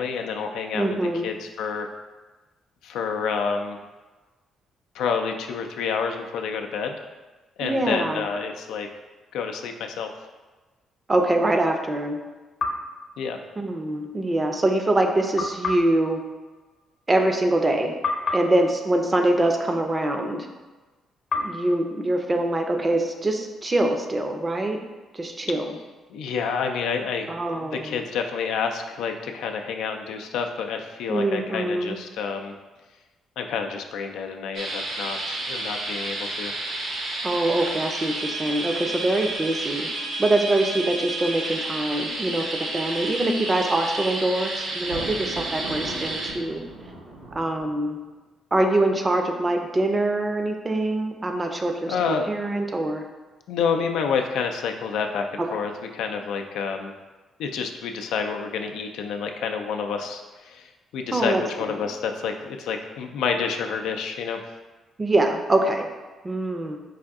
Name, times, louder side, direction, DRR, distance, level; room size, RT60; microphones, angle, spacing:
voice 1, 0.0-1.0 1.2-1.9 2.8-3.8 4.9-7.0 7.6-8.9 9.3-10.1 13.2-13.4 26.1-32.5 33.4-36.5 51.9-52.3 53.5-56.9 57.4-64.4, left 6 dB, 85° left, 4 dB, 0.4 m, -29 dB
voice 2, 0.7-1.3 7.6-8.3 11.1-12.2 13.6-16.2 17.1-17.9 18.3-20.5 21.3-24.8 25.2-25.6 27.3-27.9 31.1-32.0 37.2-39.9 40.2-46.6 47.3-48.0 48.5-51.9 52.3-53.0 55.4-55.6 61.1-61.4 65.0-65.9 66.2-66.8, right 1 dB, 25° right, 4 dB, 0.5 m, -24 dB
sound 1, 12.6-14.0 15.4-17.7 18.0-20.3 21.3-23.2, left 3 dB, 55° left, 0.8 m, -33 dB
sound 2, 34.5-46.3, right 2 dB, 65° right, 0.8 m, -31 dB
Thunder, 44.7-48.1, right 1 dB, 85° right, 1.1 m, -38 dB
4.8 x 2.6 x 3.5 m, 1.2 s
cardioid pair, 90°, 0 cm